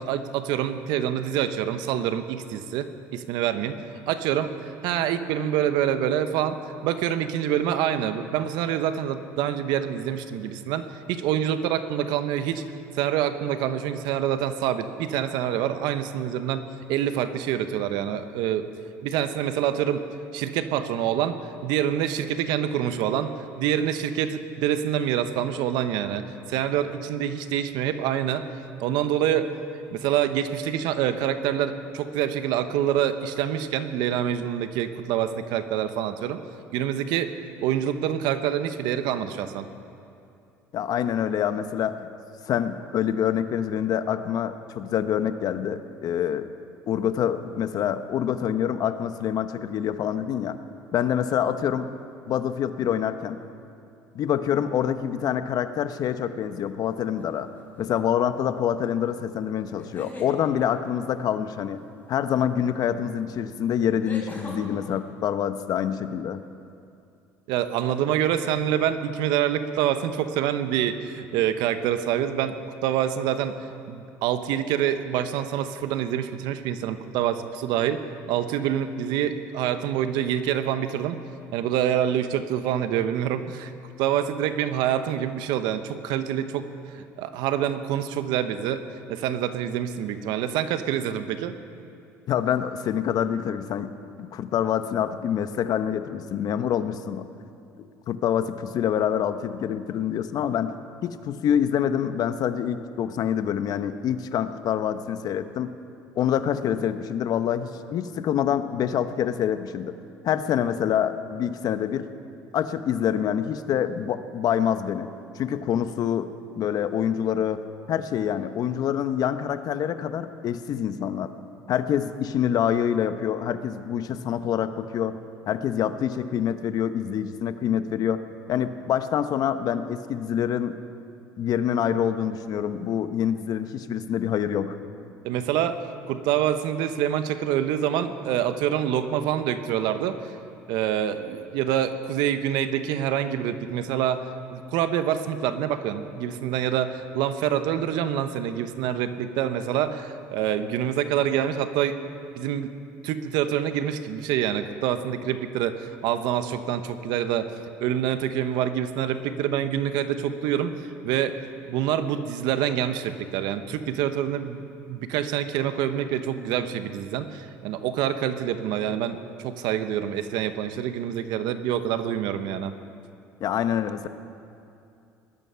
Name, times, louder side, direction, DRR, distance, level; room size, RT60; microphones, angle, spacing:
voice 1, 0.0-3.8 4.1-6.6 6.8-12.6 12.9-18.7 19.0-20.1 20.3-28.5 28.8-29.5 29.9-36.4 36.7-37.3 37.6-39.7 67.5-81.2 81.5-83.7 84.0-86.7 87.2-88.8 89.1-91.5 135.2-135.8 136.1-140.2 140.7-152.0 152.4-152.7 153.0-157.5 157.8-161.3 161.7-164.6 164.9-172.7, right 10 dB, 75° right, 10 dB, 1.0 m, -26 dB
voice 2, 40.7-42.1 42.5-46.5 46.9-50.6 50.9-51.9 52.3-53.4 54.1-57.5 57.8-61.8 62.1-66.4 92.3-93.9 94.2-97.2 97.8-100.7 101.0-105.7 106.2-110.0 110.2-112.1 112.5-115.1 115.3-116.3 116.6-117.6 117.9-121.3 121.7-125.1 125.5-128.2 128.5-130.7 131.4-134.8 173.4-174.1, left 9 dB, 60° left, 11 dB, 0.9 m, -26 dB
sound 1, 57.2-57.6 59.7-60.4 62.7-62.8 64.0-64.6, left 2 dB, 25° left, 4.5 m, -39 dB
19.5 x 12.5 x 5.7 m, 2.6 s
supercardioid pair, 75°, 8 cm